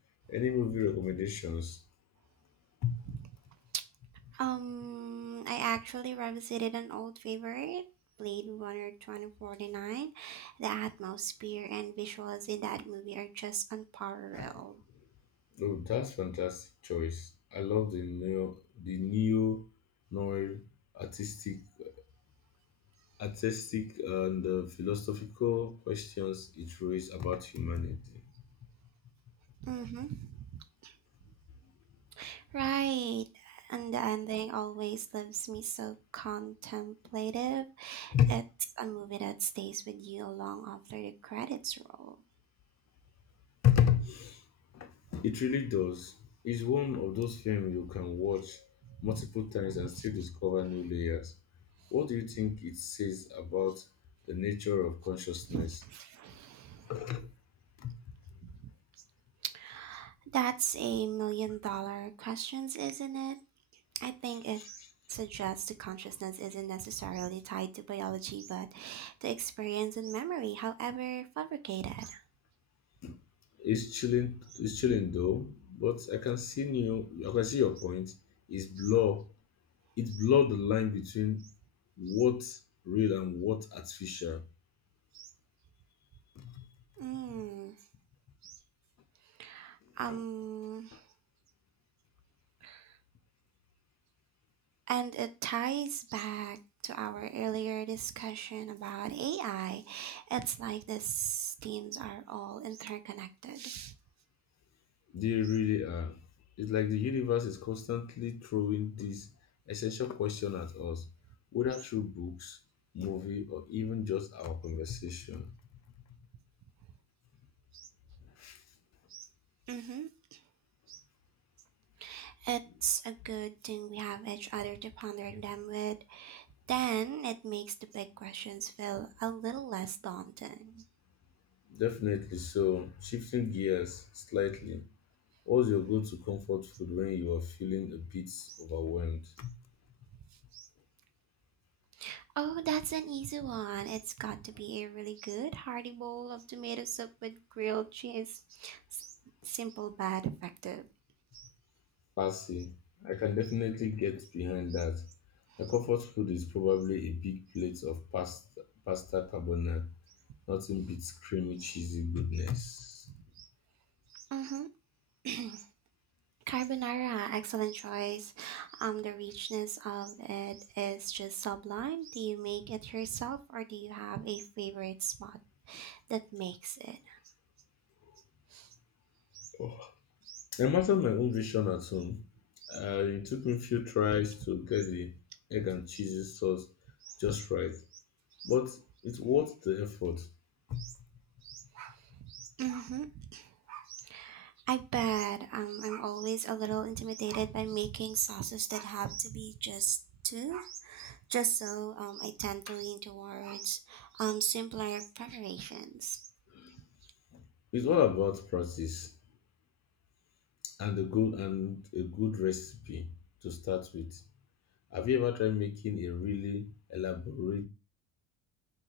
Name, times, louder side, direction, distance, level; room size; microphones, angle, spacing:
voice 1, 0.3-1.8 2.8-3.2 14.3-14.5 15.6-19.6 20.1-20.6 20.9-21.9 23.2-28.2 38.1-38.3 43.6-44.4 44.7-46.1 46.4-48.7 49.0-51.3 51.9-53.8 54.3-55.7 56.9-57.3 57.8-57.9 73.0-73.2 73.6-78.1 78.5-79.3 80.0-81.4 82.0-82.6 82.8-84.4 86.4-86.7 90.1-90.2 105.1-106.2 106.6-109.3 109.7-111.0 111.5-112.6 112.9-115.5 118.4-118.6 131.7-134.8 135.5-139.5 152.2-152.7 153.0-155.1 155.6-158.4 158.9-159.9 160.5-163.1 179.5-179.9 180.5-182.2 182.7-185.1 185.5-186.7 187.2-187.8 188.4-190.3 190.7-190.8 206.5-206.7 207.3-207.4 207.7-209.1 210.6-213.1 213.4-214.2 214.9-217.7, left 9 dB, 40° left, 0.6 m, -32 dB
voice 2, 4.3-7.8 8.2-14.8 29.6-30.3 30.8-31.0 32.2-38.4 38.8-42.2 48.9-49.2 49.8-50.1 51.8-51.9 55.5-56.9 58.4-58.5 59.4-63.4 63.9-64.8 65.1-72.2 78.8-78.9 80.1-80.2 82.1-82.2 84.1-84.2 85.1-85.3 87.0-87.8 88.4-88.6 89.2-91.1 92.6-93.0 94.9-96.6 96.8-103.9 105.4-105.5 117.7-117.9 119.1-119.3 119.7-120.4 120.9-121.0 122.0-130.8 138.5-138.6 140.5-140.7 141.9-149.1 149.4-150.9 151.3-151.5 153.4-153.5 154.7-154.8 155.5-155.7 161.6-161.7 163.4-163.5 164.1-164.7 165.2-165.7 166.5-175.4 175.7-177.2 178.5-178.7 179.3-179.5 180.2-180.4 182.6-182.8 187.0-187.4 188.4-188.5 190.7-190.9 191.4-200.0 200.2-206.3, right 11 dB, 45° right, 0.4 m, -37 dB
3.7 x 2.4 x 3.0 m
hypercardioid pair, 65°, 43 cm